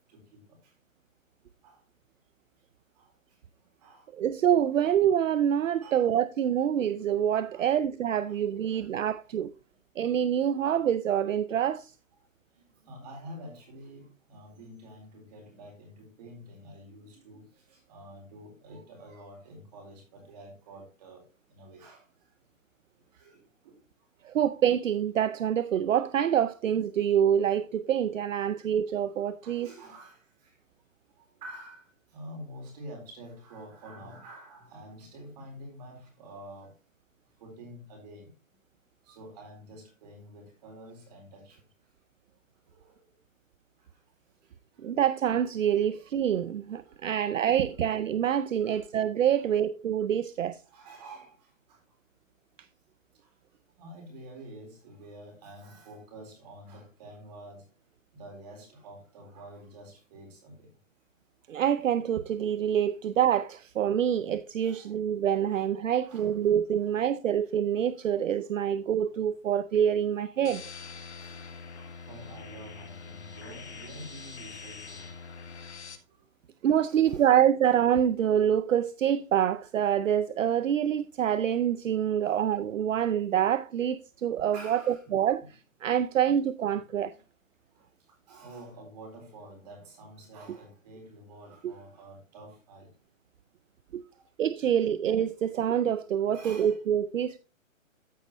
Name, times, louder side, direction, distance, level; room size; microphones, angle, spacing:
voice 1, 0.1-0.7 1.6-1.8 2.9-4.1 5.8-6.1 7.5-7.8 8.3-9.1 10.7-10.8 12.5-22.4 23.0-24.3 29.4-30.6 31.1-36.7 37.4-38.3 39.0-41.9 42.6-43.1 43.8-44.0 44.4-45.0 46.8-47.3 48.6-48.9 49.4-49.5 50.6-51.8 53.2-53.3 53.8-57.8 58.1-60.7 64.6-65.0 65.9-66.3 71.2-75.2 76.1-76.2 76.6-77.4 82.2-82.4 84.5-85.0 85.4-85.5 87.7-92.9 94.1-94.3 94.6-94.7 96.3-96.8, right 1 dB, 30° right, 4.0 m, -49 dB
voice 2, 4.1-9.5 10.0-11.9 24.2-29.7 44.8-50.6 61.5-70.6 76.6-85.4 85.8-87.1 93.9-94.0 94.4-97.4, right 9 dB, 65° right, 0.6 m, -26 dB
sound 1, 70.4-76.0, left 5 dB, 55° left, 1.7 m, -44 dB
14.0 x 5.2 x 3.0 m
hypercardioid pair, 165°, 41 cm